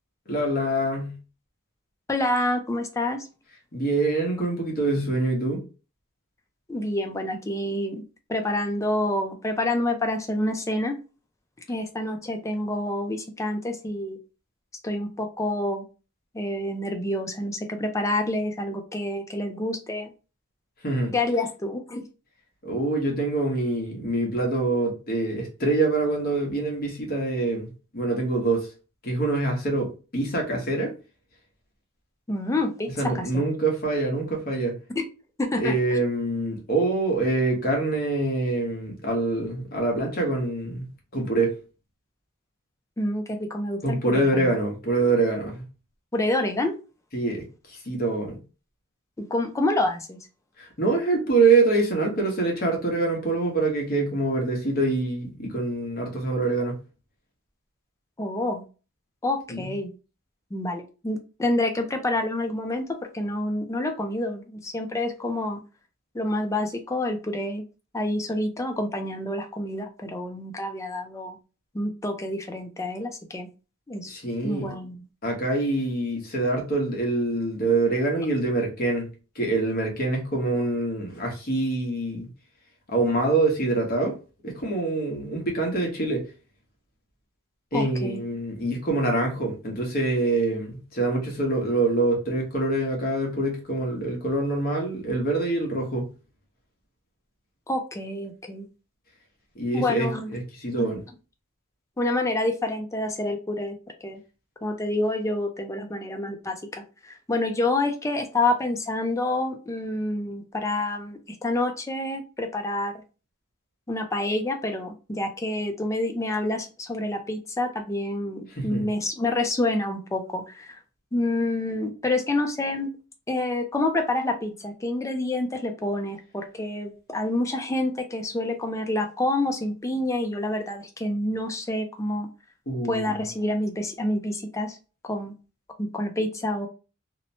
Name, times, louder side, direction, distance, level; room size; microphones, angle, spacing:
voice 1, 0.3-1.1 3.7-5.6 20.8-21.1 22.6-28.7 29.0-30.9 33.0-34.7 35.6-40.9 41.1-41.5 43.8-45.6 47.1-48.4 50.6-56.8 59.5-59.7 74.1-74.7 75.2-79.1 79.3-82.3 82.9-84.1 84.4-86.2 87.7-96.1 99.5-101.0 118.5-118.9 132.7-133.2, right 2 dB, 45° left, 0.9 m, -25 dB
voice 2, 2.1-3.3 6.7-8.0 8.3-10.9 11.7-14.2 14.8-15.8 16.3-20.1 21.1-22.0 32.3-33.3 35.0-35.1 35.4-35.7 43.0-44.5 46.1-46.7 49.2-50.2 58.2-58.6 59.2-59.9 60.5-65.6 66.1-67.6 67.9-71.4 71.7-73.5 73.9-74.2 74.4-75.0 87.7-88.2 97.7-98.7 99.7-100.3 100.8-100.9 102.0-104.2 104.6-112.9 113.9-120.8 121.1-122.9 123.3-132.3 132.9-134.8 135.0-135.3 135.8-136.7, left 1 dB, 15° left, 0.4 m, -28 dB
2.8 x 2.0 x 2.7 m
head